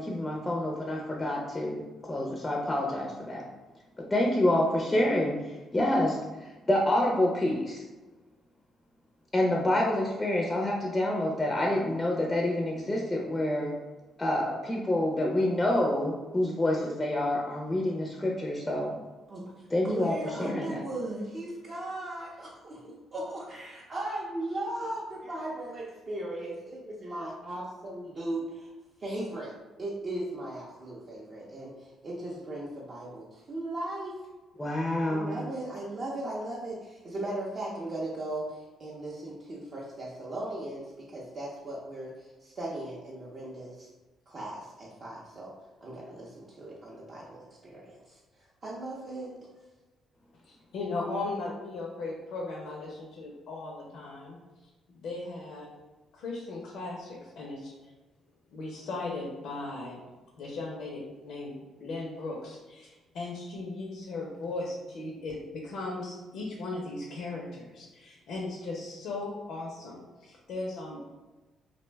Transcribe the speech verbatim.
keeping my phone open. I forgot to close it, so I apologize for that. But thank you all for sharing. Yes, the Audible piece and the Bible experience. I'll have to download that. I didn't know that that even existed, where uh, people that we know whose voices they are are reading the scripture. So thank you all for sharing that. He's God. I love the Bible experience. It is my absolute favorite. It is my absolute favorite. And it just brings the Bible to life. Wow. I love it. I love it. I love it. As a matter of fact, I'm going to go and listen to First Thessalonians because that's what we're studying in Miranda's class at five. So I'm going to listen to it on the Bible experience. I love it. You know, on the P O program I listen to all the time, they have Christian classics, and it's recited by this young lady named Lynn Brooks, and she uses her voice. She it becomes each one of these characters, and it's just so awesome. There's um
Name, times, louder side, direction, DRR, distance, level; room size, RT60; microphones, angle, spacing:
voice 1, 0.0-3.4 4.1-7.8 9.3-13.7 14.2-19.0 19.7-20.1 20.4-20.8 34.6-35.3, left 1 dB, 15° left, -1 dB, 0.4 m, -27 dB
voice 2, 19.3-28.7 29.0-29.5 29.8-34.1 35.1-43.9 44.3-45.5 45.8-48.2 48.6-49.3, right 1 dB, 45° right, -5 dB, 0.5 m, -37 dB
voice 3, 50.4-54.4 54.9-55.7 56.1-57.7 58.5-60.0 60.4-71.0, left 3 dB, 80° left, -3 dB, 0.4 m, -37 dB
2.5 x 2.1 x 3.2 m, 1.2 s
cardioid pair, 90°, 0 cm